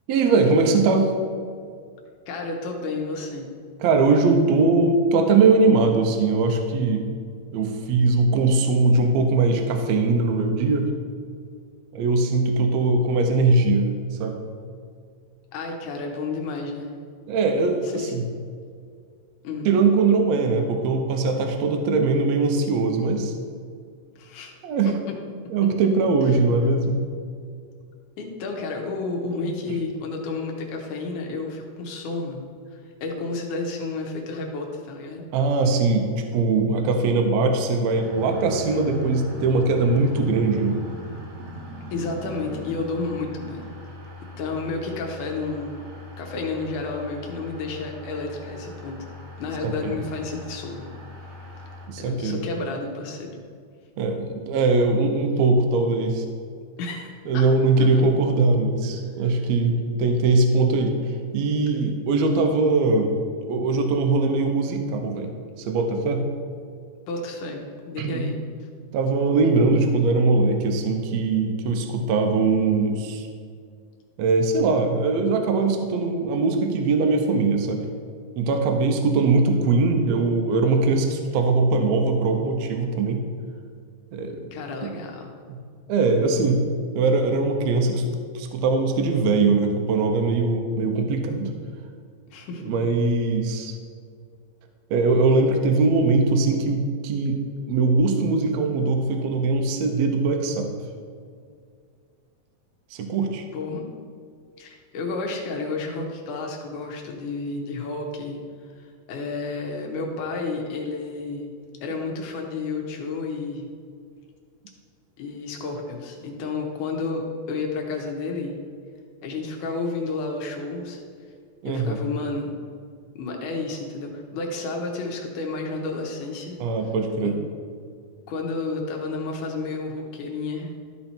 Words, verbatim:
E aí, velho, como é que você tá? Cara, eu tô bem, e você? Cara, hoje eu tô, tô até meio animado, assim. Eu acho que eu fiz o consumo de um pouco mais de cafeína no meu dia. Aí eu sinto que eu tô com mais energia, sabe? Ai, cara, é bom demais, né? É, eu- Você se... assim, Hum. tirando quando não é, né? Porque eu passei a tarde toda tremendo, meio ansioso, mas é o que tem pra hoje, não é mesmo? Então, cara, o, o ruim é que quando eu tomo muita cafeína, eu fico com sono. É como se desse um efeito rebote, tá ligado? Ah, sim, tipo, a cafeína bate, você vai lá pra cima, depois ter uma queda muito grande, né? Exatamente, e eu durmo muito bem. Então, meio que café não... Cafeína no geral meio que não me deixa elétrica a esse ponto. Na realidade, me Saquei, faz sentir sono. Eu sou saquei. quebrado, parceiro. É, é um, um pouco, talvez. Eu não, não queria concordar, mas acho que tem, tem esse ponto aí. E hoje eu tava. Hoje eu tô num rolê meio musical, velho. Você bota fé? Boto fé, diga aí. Tava lembrando de quando eu era moleque, assim, que, que eu escutava uns. É, sei lá, eu acabava escutando a música que vinha da minha família, sabe? Então eu acabei escutando muito Queen. Eu, eu era uma criança que escutava roupa nova por algum motivo também. Cara, legal. É, assim, eu era, era uma criança que escu- que escutava música de velho, né? Roupa nova é meio, meio complicado. Mas é, eu, eu lembro que teve um momento assim que, que meu gosto musical mudou, que foi quando eu ganhei um C D do Black Sabbath. Você curte? Pô, eu gosto, cara, eu gosto de rock clássico, eu gosto de, de rock. É, meu pai, ele era muito fã de U dois e, e Scorpions. Então, quando eu ia pra casa dele, a gente ficava ouvindo lá os shows. E eu ficava, Aham. mano, ma- é isso, entendeu? Black Sabbath eu escutei mais na adolescência, Ah, pode crer. quando eu tava numa fase meio roqueirinha.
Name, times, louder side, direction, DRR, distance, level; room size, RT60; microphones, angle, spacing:
voice 1, 0.1-1.1 3.8-7.0 7.5-10.9 11.9-13.9 14.2-14.4 17.3-18.2 19.7-23.3 24.6-25.0 25.5-27.0 35.3-40.8 49.6-49.9 51.9-52.4 54.0-56.2 57.3-61.0 61.3-63.1 63.5-66.3 68.0-68.3 68.9-73.3 74.2-77.9 78.4-83.2 84.1-84.4 84.8-85.0 85.5-85.6 85.9-86.6 87.0-91.5 92.6-93.8 94.9-97.4 97.7-100.7 102.9-103.4 121.6-122.0 126.6-127.4, right 3 dB, 70° right, 5 dB, 1.8 m, -21 dB
voice 2, 2.3-3.5 15.5-16.9 17.8-18.1 19.4-19.7 24.1-24.6 28.2-35.2 41.9-43.7 44.4-45.7 46.2-49.0 49.4-50.9 52.0-53.4 56.8-57.5 57.8-58.0 59.8-59.9 67.1-68.4 84.5-85.3 92.3-92.7 103.5-103.9 104.6-108.4 108.6-111.5 111.8-113.7 115.2-118.6 119.2-121.0 121.6-122.6 123.2-126.6 127.2-127.3 128.3-130.7, left 3 dB, 85° left, 1 dB, 2.5 m, -31 dB
sound 1, 37.9-51.9, left 1 dB, 90° right, 2.8 m, -41 dB
13.0 x 4.4 x 4.3 m, 2.1 s
omnidirectional pair, 3.5 m